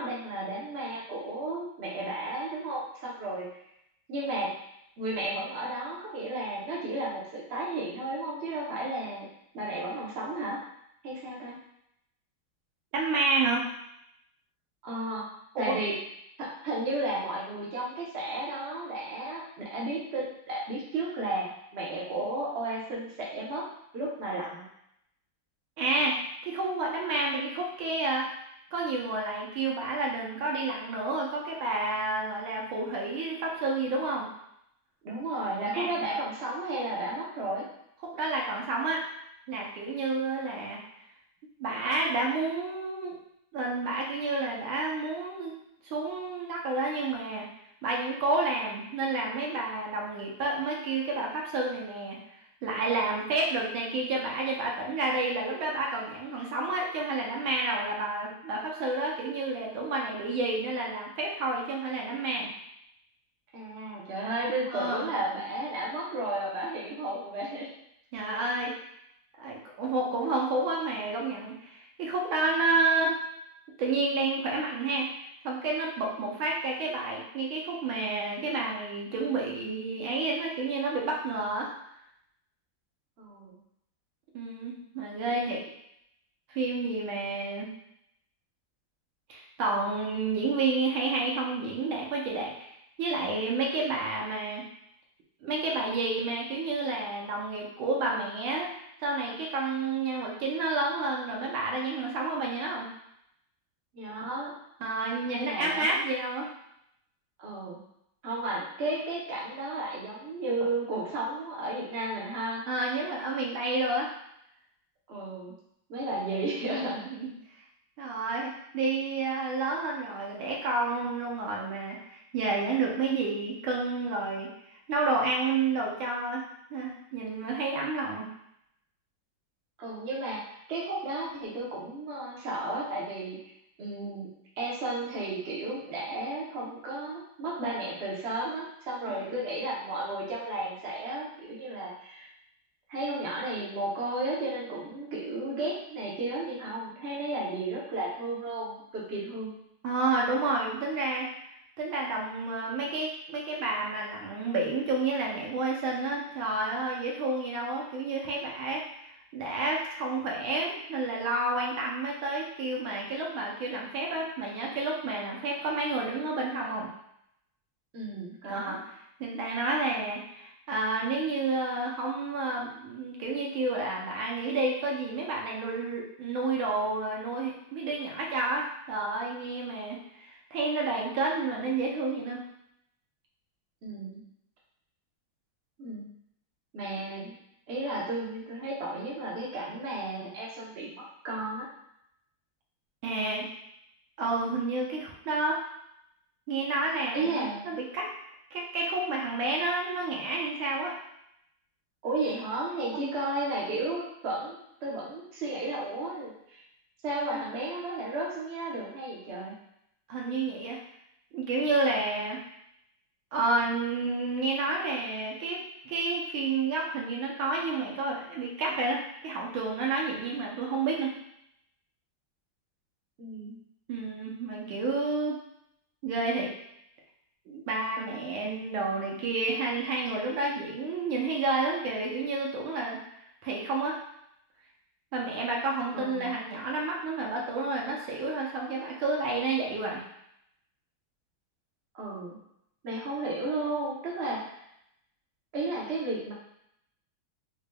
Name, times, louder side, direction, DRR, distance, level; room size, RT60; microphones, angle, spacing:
voice 1, 0.0-3.5 4.1-4.5 5.0-9.3 9.5-10.6 11.0-11.6 14.8-15.2 15.6-15.9 16.4-23.6 23.9-24.6 35.0-37.6 63.5-67.7 68.3-68.4 83.2-83.6 103.9-104.5 105.3-106.0 107.4-107.8 108.2-112.6 115.1-115.5 115.9-117.1 129.8-133.4 133.8-134.3 134.6-142.3 142.9-149.6 167.9-168.8 183.8-184.2 185.8-186.1 186.7-187.4 187.7-191.7 197.1-197.7 202.0-204.6 204.8-206.6 207.0-209.5 223.2-223.6 235.9-236.4 241.9-242.4 242.8-244.6 245.5-246.3, right 2 dB, 55° right, -5 dB, 0.7 m, -33 dB
voice 2, 12.9-13.7 15.5-15.8 25.8-26.2 26.4-28.3 28.7-34.3 35.7-36.0 38.1-39.0 39.5-40.8 41.6-43.2 43.5-45.5 45.8-47.4 47.8-52.2 52.6-62.5 64.7-65.0 68.1-68.9 69.4-73.1 73.8-75.1 75.4-81.7 84.3-85.6 86.5-87.7 89.3-94.6 95.4-98.7 99.0-102.9 104.8-106.5 112.7-114.1 117.1-117.3 118.0-124.5 124.9-128.3 139.2-139.3 149.8-151.3 151.8-166.9 168.5-168.8 169.2-182.4 193.0-193.5 194.2-195.6 196.5-198.1 198.5-201.0 210.1-210.8 211.3-212.4 213.3-221.1 223.9-225.4 226.0-226.5 227.5-233.0 233.4-234.0 235.1-240.0, right 3 dB, 75° right, -2 dB, 1.5 m, -30 dB
3.9 x 3.3 x 2.2 m, 0.75 s
omnidirectional pair, 2.3 m